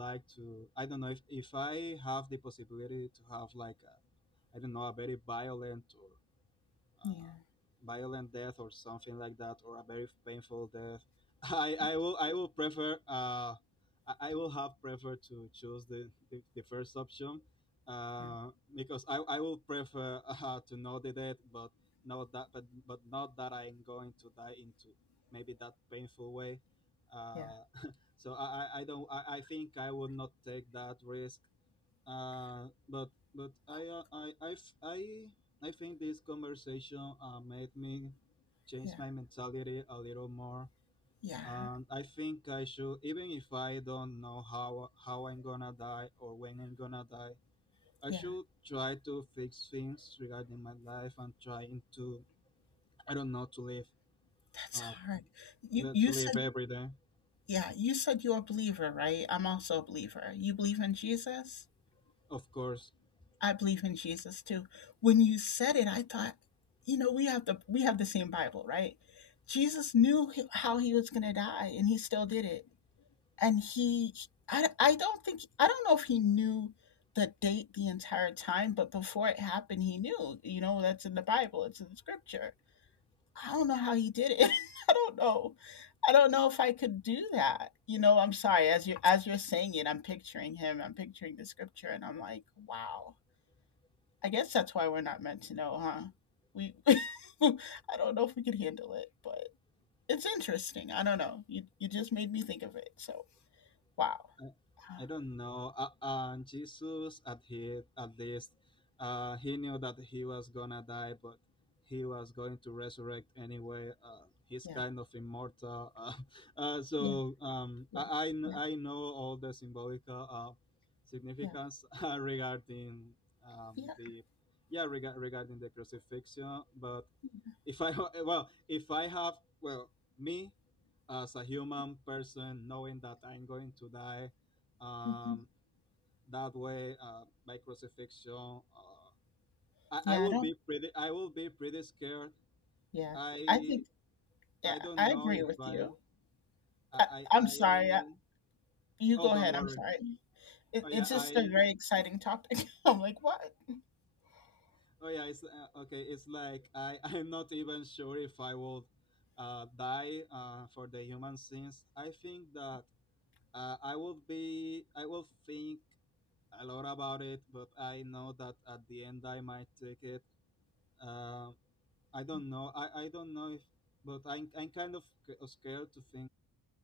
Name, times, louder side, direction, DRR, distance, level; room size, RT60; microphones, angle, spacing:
voice 1, 0.0-4.0 4.5-6.1 7.0-7.3 7.8-11.0 11.4-13.6 14.1-17.4 17.9-21.7 22.0-24.9 25.3-26.6 27.1-31.4 32.1-35.4 35.6-38.2 38.7-40.7 41.4-47.4 48.0-52.2 53.1-53.9 54.7-55.0 55.7-57.0 62.3-62.9 104.4-104.5 105.0-108.5 109.0-111.4 111.9-120.6 121.1-123.1 123.4-124.2 124.7-127.1 127.7-129.9 130.2-130.5 131.1-134.3 134.8-135.5 136.3-139.1 139.9-142.3 143.1-143.8 144.6-145.9 146.9-148.1 149.2-149.8 150.8-151.5 155.0-158.9 159.4-162.8 163.5-165.8 166.5-170.2 171.0-171.6 172.1-173.6 174.0-176.3, left 1 dB, 10° left, 3.5 m, -42 dB
voice 2, 7.0-7.4 18.2-18.4 27.3-27.6 38.8-39.0 41.2-41.7 48.1-48.3 54.5-56.4 57.5-61.6 63.4-66.3 66.9-72.6 73.4-76.7 77.1-82.5 83.3-93.1 94.2-96.1 96.5-99.5 100.1-103.2 104.0-104.2 104.8-105.0 114.6-114.8 117.0-117.2 117.9-118.0 118.5-118.6 121.4-121.6 123.8-124.0 135.0-135.4 140.1-140.5 142.9-143.2 143.5-143.8 144.6-145.9 147.0-148.1 149.0-150.2 150.4-153.8 172.3-172.4, left 8 dB, 60° left, 3.0 m, -32 dB
open air
wide cardioid pair, 110°, 46 cm